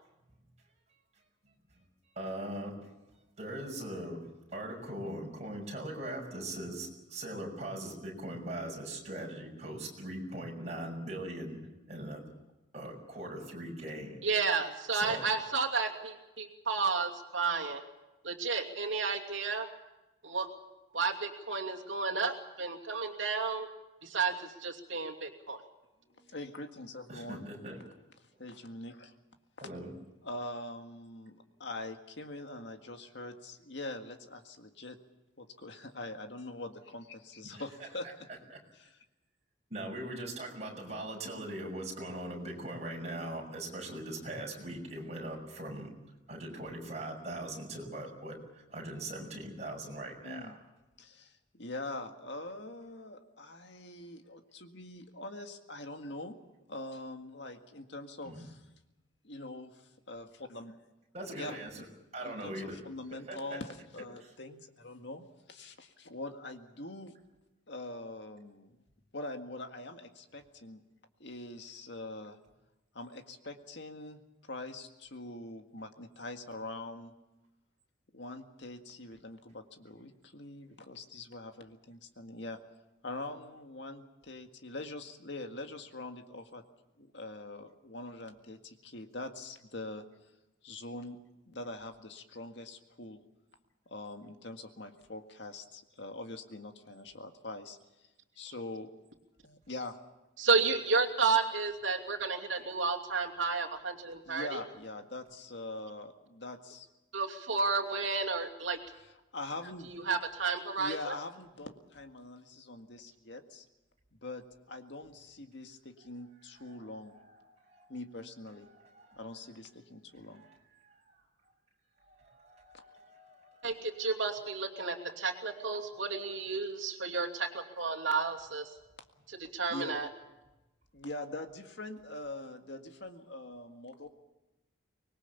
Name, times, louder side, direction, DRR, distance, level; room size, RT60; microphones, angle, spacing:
voice 1, 2.2-2.7 3.4-4.2 4.5-11.6 11.9-12.2 12.7-14.2 14.9-15.2 26.1-26.3 27.1-28.0 29.6-29.9 37.4-37.6 39.7-45.9 46.3-50.6 58.2-58.5 61.1-61.8 62.1-62.8 63.3-63.6 116.7-117.9 118.7-119.2 120.3-120.6 120.8-121.2 122.1-124.0 125.4-125.5, right 1 dB, 35° right, 0 dB, 6.0 m, -41 dB
voice 2, 14.2-17.8 18.2-19.7 20.2-20.5 20.9-23.7 24.0-25.6 100.4-104.6 107.1-108.8 109.9-111.1 123.6-128.7 129.3-130.1, right 4 dB, 80° right, 3 dB, 2.7 m, -32 dB
voice 3, 26.3-27.5 28.4-29.1 29.6-29.7 30.2-35.0 35.4-38.1 38.7-39.0 50.2-50.5 51.0-56.4 56.7-58.6 59.2-60.8 61.4-61.6 62.2-67.2 67.7-68.8 69.1-70.8 71.2-72.4 72.9-77.1 78.1-82.6 83.0-86.6 87.0-90.0 90.6-91.2 91.5-93.2 93.9-98.1 98.4-98.9 99.4-100.0 104.3-106.9 109.3-109.9 110.8-113.7 114.2-117.1 117.9-118.7 119.2-120.4 129.7-129.9 130.9-134.1, left 2 dB, 60° left, 6 dB, 1.9 m, -43 dB
25.0 x 21.0 x 7.1 m, 1.0 s
head